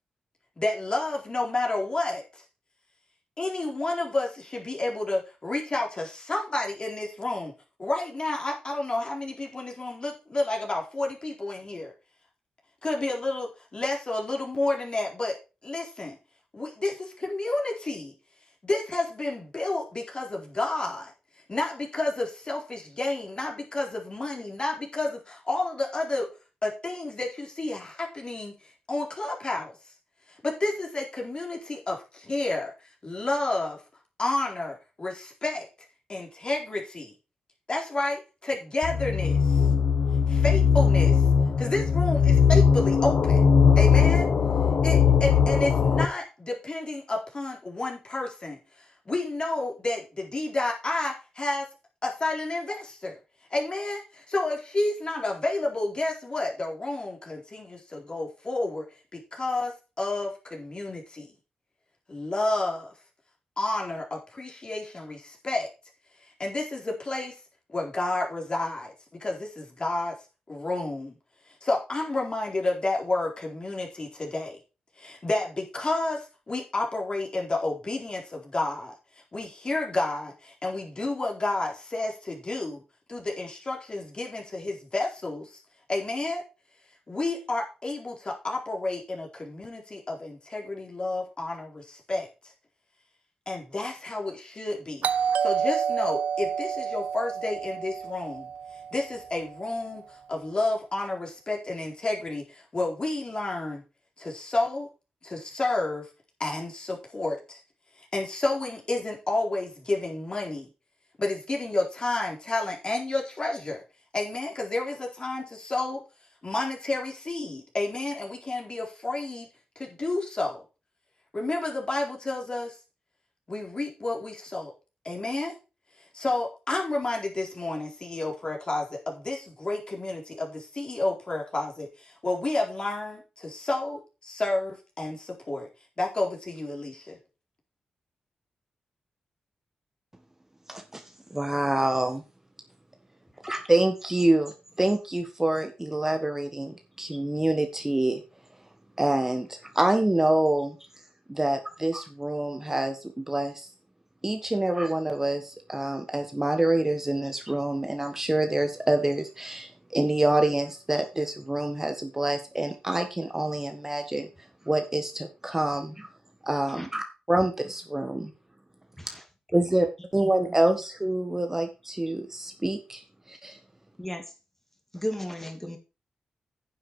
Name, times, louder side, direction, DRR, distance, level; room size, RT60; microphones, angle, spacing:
voice 1, 0.6-2.4 3.4-7.5 7.8-11.9 12.8-15.4 15.6-16.2 16.5-18.1 18.6-21.1 21.5-26.3 26.6-29.8 30.3-32.7 33.0-33.8 34.2-35.7 36.1-37.1 37.7-39.7 40.3-41.2 41.6-43.5 43.8-44.3 44.8-48.6 49.1-51.7 52.0-53.2 53.5-58.9 59.1-61.3 62.1-62.9 63.6-65.7 66.4-67.4 67.7-68.9 69.2-70.1 70.5-71.1 71.6-74.6 75.0-78.9 79.3-82.8 83.1-85.6 85.9-86.4 87.1-92.3 93.5-95.1 95.4-98.5 98.9-103.8 104.2-104.9 105.2-106.1 106.4-107.6 108.0-110.7 111.2-113.8 114.1-116.0 116.4-119.5 119.8-120.6 121.3-122.8 123.5-124.7 125.0-125.6 126.1-135.7 136.0-137.2, left 2 dB, 35° left, 0 dB, 4.0 m, -30 dB
sound 1, 38.8-46.0, left 6 dB, 65° left, 1.1 m, -20 dB
Doorbell, 95.0-99.6, right 7 dB, 80° right, 0.7 m, -29 dB
voice 2, 140.7-141.0 141.3-142.2 143.4-148.2 149.0-150.8 151.3-153.7 154.2-164.3 164.7-166.1 166.4-168.3 169.5-169.9 170.1-173.6, right 1 dB, 15° right, 6 dB, 1.5 m, -26 dB
voice 3, 174.0-174.3 174.9-175.8, left 1 dB, 10° left, 4 dB, 2.7 m, -34 dB
10.0 x 7.5 x 4.8 m, 0.31 s
cardioid pair, 65°, 3 cm